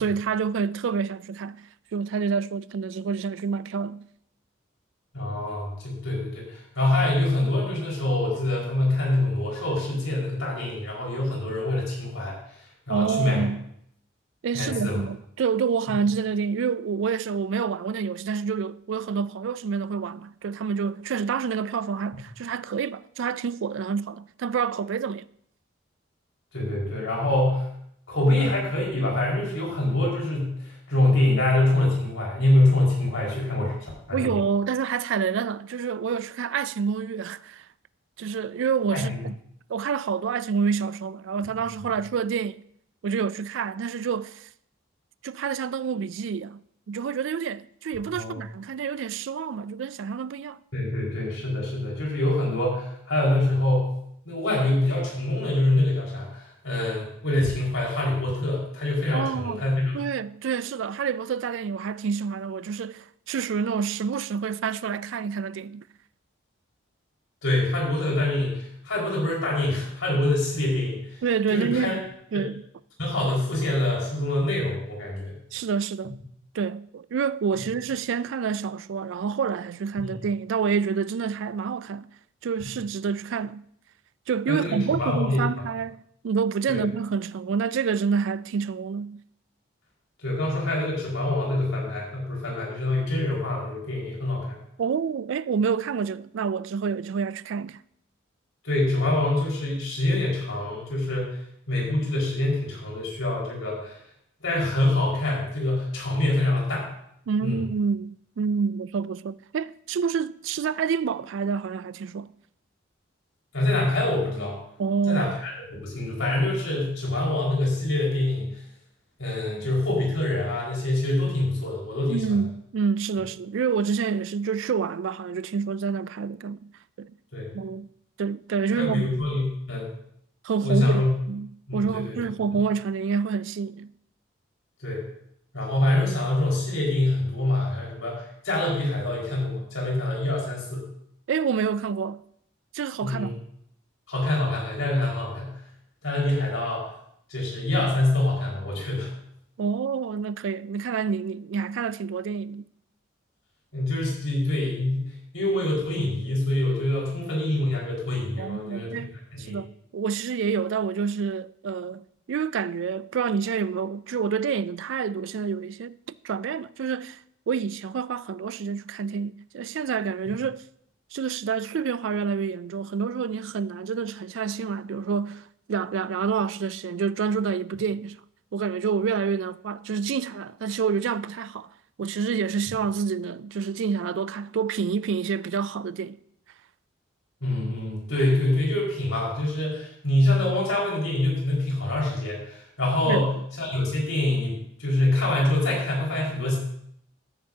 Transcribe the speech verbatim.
所以他就会特别想去看，就他就在说，可能之后就想去买票了。哦，这对对对，然后还有有很多人就是那时候我记得他们看那个魔兽世界那个大电影，然后也有很多人为了情怀，然后去买哦，哎，是的，是的，买字嘛。对对，我好像记得那个电影，因为我我也是我没有玩过那个游戏，但是就有我有很多朋友身边都会玩嘛，就他们就确实当时那个票房还就是还可以吧，就还挺火的，然后炒的，但不知道口碑怎么样。对对对，然后口碑还可以吧，反正就是有很多就是这种电影，大家都冲着情怀。你有没有冲着情怀去看过啥啥电影？我有，但是还踩雷了呢，就是我有去看《爱情公寓》，就是因为我是爱情公我看了好多《爱情公寓》小说嘛，然后他当时后来出了电影，我就有去看，但是就就拍的像《盗墓笔记》一样，你就会觉得有点就也不能说哦，难看，但有点失望吧，就跟想象的不一样。对对对，是的，是的，就是有很多，还有那时候，那我感觉比较成功的就是那个叫啥，呃，为了情怀，《哈利波特》，他就非常成功，他哦，非常对对，是的，《哈利波特》大电影我还挺喜欢的，我就是是属于那种时不时会翻出来看一看的电影。对《哈利波特》的大电影，《哈利波特》不是大电影，《哈利波特》系列电影，对对，就是那那拍对对很好的复现了书中的内容，我感觉。是的，是的，对，因为我其实是先看的小说，然后后来才去看的电影，但我也觉得真的还蛮好看的，就是值得去看的。就因为很他那个十多时候翻八部电影嘛，拍，你都不见得会对很成功，但这个真的还挺成功的。对，刚说还有那个《指环王》那个翻拍，呃不是翻拍，就相当于真人化的那个电影也很好看。哦，哎，我没有看过这个，那我之后有机会要去看一看。对，《指环王》就是时间有点长，就是每部剧的时间挺长的，需要这个，但是很好看，这个场面非常的大。嗯，嗯嗯，不错不错。哎，是不是是在爱丁堡拍的？好像还听说。那在哪拍的我不知道，在哪哦，拍的我不清楚，反正就是《指环王》那个系列的电影，嗯，就是霍比特人啊那些，其实都挺不错的，我都挺喜欢的。嗯嗯，是的，是的，因为我之前也是就去玩吧，好像就听说在那儿拍的，干嘛？对，对，嗯，对，感觉就是还有比如那种说你，嗯，很宏伟。我想说，嗯，我嗯，对说就是对对。很宏伟场景，应该会很吸引人。对，然后反正想到这种系列电影很多嘛，还有什么《加勒比海盗》，你看过吗？《加勒比海盗》一二三四，哎，我没有看过，这个好看的。嗯，好看好看，《加勒比海盗》很好看，《加勒比海盗》就是一二三四都好看的，我觉得。哦，那可以，你看来你你你还看了挺多电影的。嗯，就是对对，因为我有个投影仪，所以我就要充分利用一下这个投影仪，然后就哦，哎，是看是的，电影。我其实也有，但我就是呃，因为感觉不知道你现在有没有，就是我对电影的态度现在有一些转变了，就是我以前会花很多时间去看电影，就现在感觉就是这个时代碎片化越来越严重，很多时候你很难真的沉下心来，比如说两两两个多小时的时间就专注在一部电影上，我感觉就我越来越能花，就是静下来了，但其实我觉得这样不太好，我其实也是希望自己能就是静下来多看多品一品一些比较好的电影。嗯嗯，对对对，就是品嘛，就是你像那汪家卫的电影就能品好长时间，然后对。像有些电影你就是看完之后再看，会发现很多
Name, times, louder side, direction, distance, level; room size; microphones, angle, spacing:
voice 1, 0.0-4.0 12.9-13.6 14.4-25.3 34.1-37.7 38.2-39.3 39.7-42.6 43.0-44.5 45.2-50.6 59.1-59.6 59.9-65.8 71.2-72.0 72.3-72.5 75.5-76.2 76.5-82.1 82.4-83.6 84.3-86.0 86.2-89.2 94.8-97.8 107.3-112.3 114.8-115.4 122.1-126.7 127.0-127.1 127.5-127.9 128.2-129.1 130.4-133.9 141.3-142.2 142.7-143.3 149.6-152.6 158.4-167.2 167.5-170.6 171.1-178.2 178.5-181.7 182.0-186.2 193.1-193.3, right 6 dB, 75° right, 0.3 m, -28 dB
voice 2, 5.1-12.4 12.9-13.4 14.5-15.0 26.5-27.7 28.1-34.3 38.9-39.2 41.8-41.9 47.9-48.4 50.7-53.9 54.2-59.9 67.4-71.9 72.3-72.4 73.0-75.4 77.5-77.6 84.5-85.4 86.7-86.8 90.2-94.6 98.6-101.4 101.7-104.0 104.4-106.9 107.4-107.6 113.5-114.6 115.1-118.5 119.2-122.4 127.3-127.6 128.8-129.9 130.6-131.1 131.7-132.1 134.8-135.0 135.5-140.9 143.0-143.3 144.1-145.6 146.0-146.9 147.3-149.1 153.7-155.0 155.3-159.0 159.3-159.5 187.4-193.3 193.6-196.6, left 1 dB, 85° left, 4.9 m, -25 dB
13.5 x 11.0 x 2.8 m
head